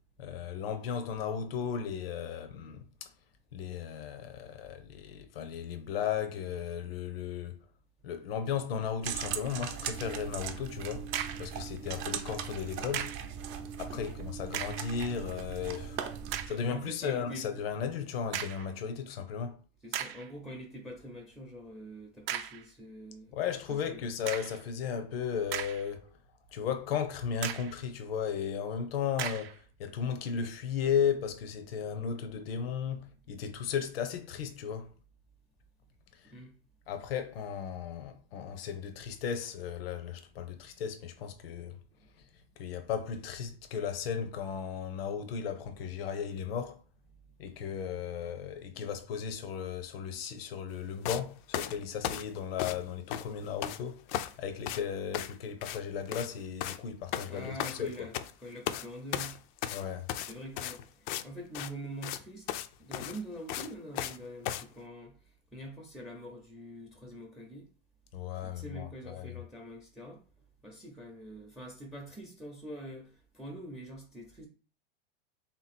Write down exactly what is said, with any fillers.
Euh, l'ambiance dans Naruto, les, euh, les, euh, les, enfin, les, les blagues, euh, le, le, le- l'ambiance dans Naruto tout simplement. Moi, je préférerais Naruto, tu vois, parce que c'était un peu le cancre de l'école. Après, il commence à grandir, euh, ça devient plus, Ouais, euh, ça oui, devient un adulte, tu vois, il devient en maturité tout simplement. c'est ça. En gros, quand il était pas très mature, genre, euh, t'as pas essayé ce... Ouais, je trouvais que ça, ça faisait un peu, euh, tu vois, cancre mais incompris, tu vois, et en même temps, euh, il y a tout le monde qui le fuyait parce que c'était un hôte de démon, il était tout seul, c'était assez triste, tu vois. Hmm. Après, en, en, en scène de tristesse, euh, là, là je te parle de tristesse, mais je pense que qu'il n'y a pas plus triste que la scène quand Naruto il apprend que Jiraiya il est mort et que euh, et qu'il va se poser sur le sur le si- sur le, le banc sur lequel il s'asseyait dans la dans les tout premiers Naruto avec lesquels avec lequel il partageait la glace et du coup il partage la glace Ah, tout quand seul il a, quoi. quand il a coupé en deux. Ouais. C'est vrai que, en fait, niveau moment triste, dans, même dans Naruto, il y en a, il y en a- parce que quand on y repense, il y a la mort du troisième Hokage. Ouais, Tu mais sais, même bon quand ils ont fait après. l'enterrement, et cetera. Bah, si, quand même. euh, Enfin, c'était pas triste en soi euh, pour nous, mais genre, c'était triste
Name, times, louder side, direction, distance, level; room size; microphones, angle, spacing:
voice 1, 0.2-3.1 3.5-7.6 8.0-11.1 11.4-13.1 13.8-16.0 16.5-19.6 23.3-26.1 26.5-34.9 36.9-41.8 42.6-46.8 47.4-54.0 54.4-57.5 57.8-58.1 59.7-60.1 68.1-69.3, left 7 dB, 80° left, 0.7 m, -35 dB
sound 1, 9.0-16.5, right 8 dB, 40° right, 0.7 m, -39 dB
sound 2, 11.1-11.5 12.9-13.3 14.4-14.9 15.5-15.6 16.3-16.6 18.3-18.7 19.4-19.5 19.9-20.3 22.3-22.7 24.2-24.6 25.3-26.1 26.5-26.6 27.4-27.8 29.2-29.6, right 10 dB, 80° right, 0.7 m, -37 dB
voice 2, 13.9-14.2 16.5-17.5 19.8-23.4 23.7-24.1 32.6-32.7 36.3-36.5 41.9-42.1 57.3-59.4 60.2-62.5 62.8-67.7 68.3-70.2 70.6-74.5, right 1 dB, ahead, 0.6 m, -45 dB
sound 3, 51.1-51.2 51.5-52.8 53.1-53.8 54.1-54.4 54.7-54.8 55.1-55.4 55.6-55.8 56.1-56.3 56.6-56.8 57.1-58.3 58.7-58.9 59.1-61.2 61.5-61.7 62.0-62.2 62.5-62.7 62.9-64.2 64.5-64.6, left 11 dB, 55° left, 0.4 m, -36 dB
3.5 x 2.9 x 4.2 m
supercardioid pair, 135°, 29 cm